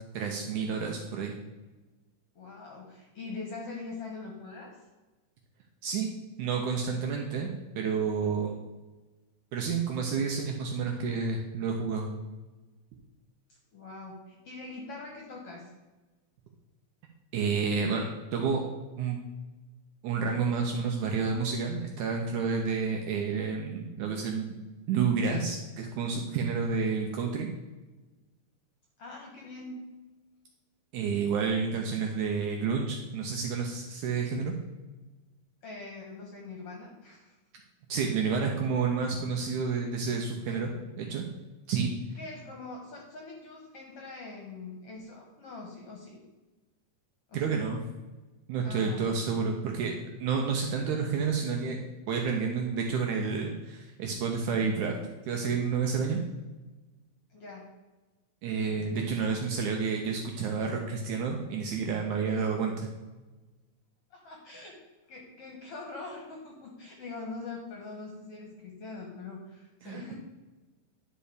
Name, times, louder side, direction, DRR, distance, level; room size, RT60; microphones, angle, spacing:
voice 1, 0.1-1.3 5.8-6.1 6.4-8.5 9.5-12.1 17.3-18.0 18.3-18.6 18.9-19.2 20.0-24.6 24.9-27.5 30.9-34.5 37.9-40.7 41.0-41.3 41.7-41.9 47.3-47.8 48.5-51.8 52.1-55.0 55.3-56.2 58.4-62.9 69.8-70.1, right 5 dB, 75° right, 2 dB, 1.9 m, -30 dB
voice 2, 2.3-4.8 8.2-8.4 13.7-15.7 29.0-29.8 35.6-37.3 40.5-40.7 42.1-46.2 47.3-47.6 48.6-49.1 57.3-57.7 62.2-62.4 64.1-64.8 65.1-70.1, left 3 dB, 55° left, -1 dB, 1.7 m, -43 dB
10.0 x 5.1 x 5.0 m, 1.2 s
omnidirectional pair, 4.2 m